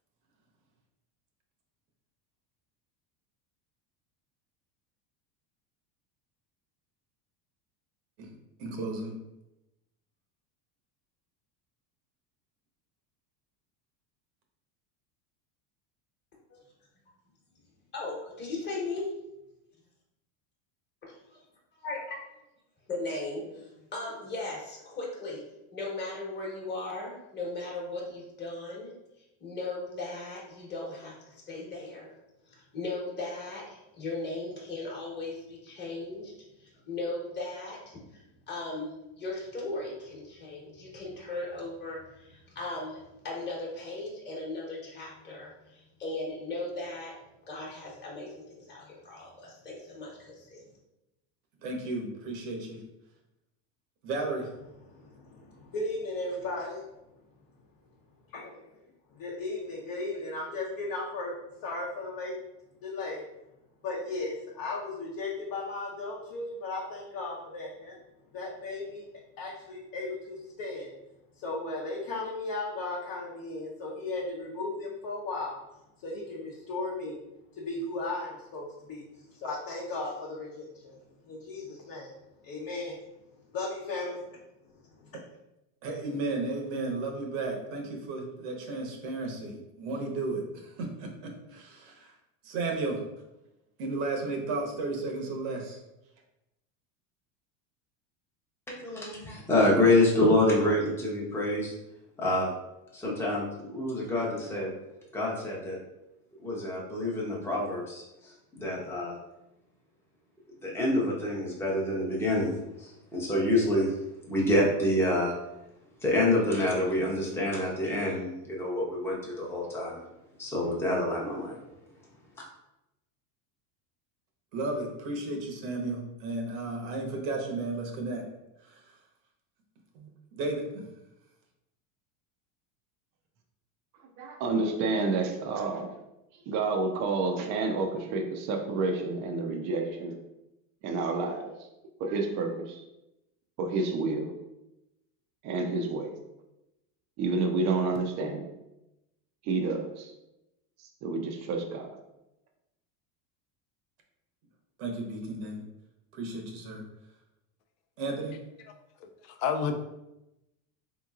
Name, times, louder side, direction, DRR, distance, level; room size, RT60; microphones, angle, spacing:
voice 1, 8.2-9.1 51.6-52.8 54.0-54.5 85.8-92.2 92.4-93.0 93.8-95.8 124.5-128.3 128.6-128.9 129.9-130.9 154.8-155.6 156.1-156.8 158.0-158.4, right 2 dB, 75° right, 2 dB, 1.0 m, -34 dB
voice 2, 17.9-19.1 21.0-21.4 21.7-22.2 22.9-25.4 25.7-28.9 29.4-32.1 32.5-36.3 36.6-47.1 47.5-50.6, left 2 dB, 20° left, -4 dB, 1.1 m, -37 dB
voice 3, 54.9-56.8 58.3-58.8 59.1-61.3 61.6-62.3 62.8-63.2 63.8-68.0 68.3-69.0 69.4-70.9 71.4-75.6 76.0-77.2 77.5-80.9 81.2-82.1 82.4-83.0 83.5-84.4 84.9-85.1, left 2 dB, 45° left, -5 dB, 0.8 m, -36 dB
voice 4, 98.7-101.7 102.2-102.5 102.9-104.7 105.1-105.8 106.4-109.2 110.6-112.5 112.8-113.9 114.3-115.3 116.0-120.0 120.4-121.6 122.4-122.5, left 1 dB, 5° left, -4 dB, 0.7 m, -27 dB
voice 5, 134.2-135.9 136.5-140.1 140.8-141.5 142.0-142.8 143.6-144.3 145.4-146.1 147.2-148.5 149.4-150.1 151.0-152.0, right 3 dB, 35° right, 2 dB, 0.5 m, -29 dB
voice 6, 159.0-159.7, left 6 dB, 80° left, 7 dB, 0.6 m, -30 dB
3.6 x 3.0 x 2.3 m, 0.92 s
supercardioid pair, 120°, 50 cm